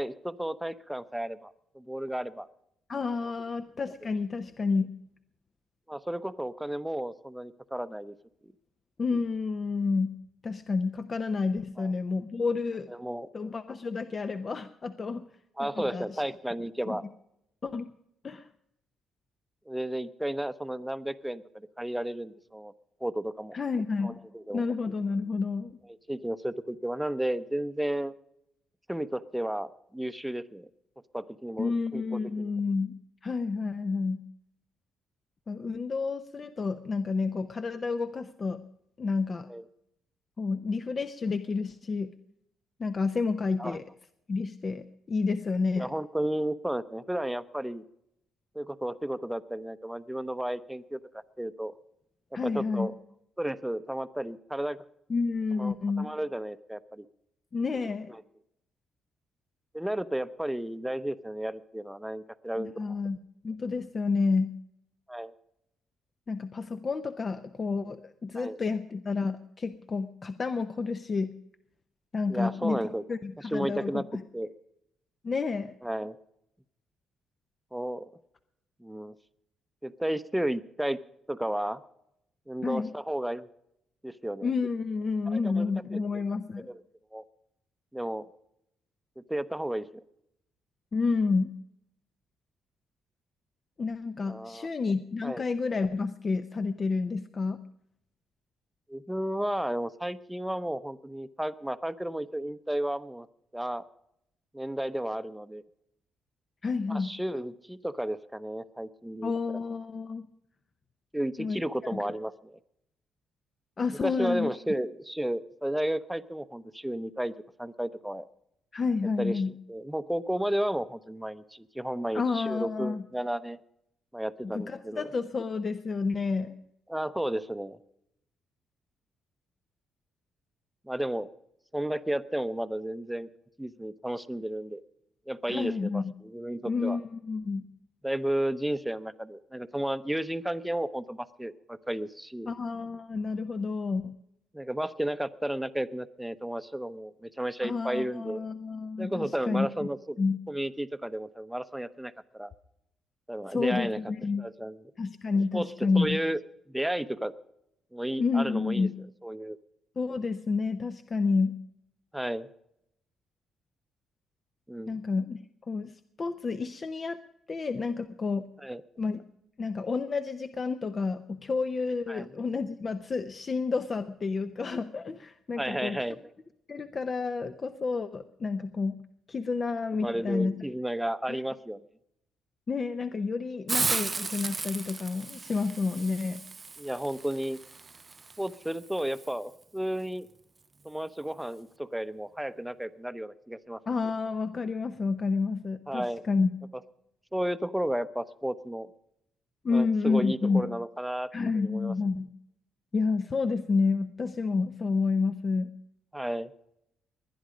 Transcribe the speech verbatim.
人と体育館さえあれば、ボールがあれば。ああ、確かに確かに。まあ、それこそお金もそんなにかからないでしょし。うーん、確かにかからないですよね。もうボールもと場所だけあれば、あと、あ、そうですね。体育館に行けば。全然一回な、その何百円とかで借りられるんで、そのコートとかも。はいはい。なるほど、なるほど。地域のそういうとこ行っては、なんで、全然、趣味としては優秀ですね。コスパ的にも、健康的にも。はいはいはい。運動すると、なんかね、こう体を動かすと、なんか、こうリフレッシュできるし、なんか汗もかいて、すっきりしていいですよね。いや、本当にそうですね。普段やっぱり、それこそお仕事だったり、なんかまあ自分の場合研究とかしてると、やっぱちょっとストレス溜まったり、体が固まるじゃないですか、やっぱり。ねえ。ってなるとやっぱり大事ですよね、やるっていうのは何かしら運動。本当ですよね。はい。なんかパソコンとかこうずっとやってたら結構肩も凝るし、なんか、ね、いや、そうなんですよ。腰も痛くなってきて。ねえ。はい。こう、うん、絶対週いっかいとかは運動した方がいいですよね。はい、うんうんうん。難しいと思います。でも、絶対やった方がいいですよ。うん。なんか、週に何回ぐらいバスケされてるんですか？はい、自分は、でも最近はもう本当にサー、まあ、サークルも一応引退はもうした年代ではあるので、はいはい、まあ、週いちとかですかね、最近で言ったら。週いち切ることもありますね。あ、そう昔はでも週、週、大学入っても本当週にかいとかさんかいとかはやったりして、はいはいはい、もう高校まではもう本当に毎日、基本毎日週ろく、ななで、まあ、やってたんですけど。部活だとそうですよね。あ、そうですね。まあでも、そんだけやってもまだ全然キースに楽しんでるんで、やっぱいいですね、はいはい、バスケ。自分にとっては。だいぶ人生の中で、なんか友達、友人関係も本当バスケばっかりですし。ああ、なるほど。なんかバスケなかったら仲良くなってない友達とかもめちゃめちゃいっぱいいるんで、それこそ多分マラソンのコミュニティとかでも多分マラソンやってなかったら、多分出会えなかった人たちなんで。確かに。スポーツってそういう出会いとかもいい、うん、あるのもいいですよね、そういう。そうですね、確かに。はい。うん、なんか、ね、こう、スポーツ一緒にやって、なんかこう、はい、まあ、なんか同じ時間とかを共有、はい、同じ、まあ、つしんどさっていうか、なんかこう、はいはいはい、共有してるからこそ、なんかこう、絆みたいな。絆がありますよね。ねえ、なんかより仲良くなったりとかもしますもんね。いや、本当に、スポーツすると、やっぱ普通に友達とご飯行くとかよりも早く仲良くなるような気がします、ね。ああ、わかります、わかります。はい、確かに。やっぱそういうところがやっぱスポーツの、すごいいいところなのかなっていうふうに思います。いや、そうですね。私もそう思います。はい。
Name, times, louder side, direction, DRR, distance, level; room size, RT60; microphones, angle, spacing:
voice 1, 0.0-2.5 5.9-8.1 8.4-8.5 11.8-11.9 13.0-13.3 15.6-17.0 19.7-21.4 21.8-22.7 23.0-23.5 24.0-24.6 26.1-28.1 28.9-30.7 31.1-32.5 39.5-39.6 43.6-43.8 45.8-47.8 48.5-51.7 52.3-52.9 53.4-54.8 55.6-57.1 57.8-58.2 59.7-63.0 65.1-65.3 68.3-68.6 72.3-73.0 73.5-74.0 74.3-74.5 75.8-76.2 77.7-78.1 78.8-79.1 79.8-81.0 81.3-81.8 82.5-83.5 84.0-84.5 85.3-86.0 86.7-86.8 87.1-87.2 87.9-88.3 89.2-89.9 94.3-94.7 95.2-95.4 98.9-103.3 103.5-103.8 104.5-105.6 106.9-109.3 111.1-112.6 114.0-117.3 117.6-118.3 119.2-119.4 119.7-123.6 124.1-125.1 126.9-127.8 130.9-131.3 131.7-133.3 133.6-134.8 135.3-137.0 138.0-142.5 144.5-148.5 149.0-150.2 150.5-152.5 153.3-154.0 154.4-154.8 155.5-155.7 155.9-156.4 156.7-157.3 157.9-158.9 159.2-159.6 162.1-162.5 164.7-165.0 168.6-168.8 172.1-172.3 175.6-176.2 180.0-181.8 186.8-187.6 188.4-190.3 190.8-193.8 195.9-196.2 197.3-198.9 199.7-201.3 201.6-201.9 206.1-206.5, right 1 dB, 5° right, 13 dB, 0.7 m, -33 dB
voice 2, 2.9-4.9 9.0-10.1 10.4-12.9 13.3-15.2 15.6-16.2 16.9-17.0 17.6-17.9 18.2-18.5 23.5-24.2 24.5-25.8 31.6-33.0 33.2-34.2 35.5-38.6 39.0-39.5 40.4-42.1 42.8-43.8 44.3-45.9 52.3-52.9 55.1-56.1 57.5-58.1 62.6-63.2 63.4-64.5 66.3-71.3 72.1-74.2 75.2-75.7 82.6-82.9 84.4-86.7 90.9-91.5 93.8-97.6 106.6-107.1 109.2-110.3 111.4-111.6 111.9-112.0 113.8-114.5 118.7-119.5 122.1-123.0 124.4-126.6 135.5-136.1 136.7-137.7 142.5-144.1 147.6-149.7 150.2-150.4 153.5-154.5 155.0-156.2 158.2-158.9 160.0-161.6 164.9-165.4 165.7-167.2 167.5-168.5 169.0-169.2 169.6-176.0 176.7-179.0 179.3-180.6 181.3-181.4 182.7-186.4 193.9-196.5 199.6-200.7 201.3-202.3 202.9-205.7, left 4 dB, 35° left, 11 dB, 0.7 m, -30 dB
Hiss, 183.7-189.3, right 4 dB, 30° right, 0.4 m, -35 dB
20.0 x 10.5 x 5.1 m, 0.79 s
cardioid pair, 90°, 0 cm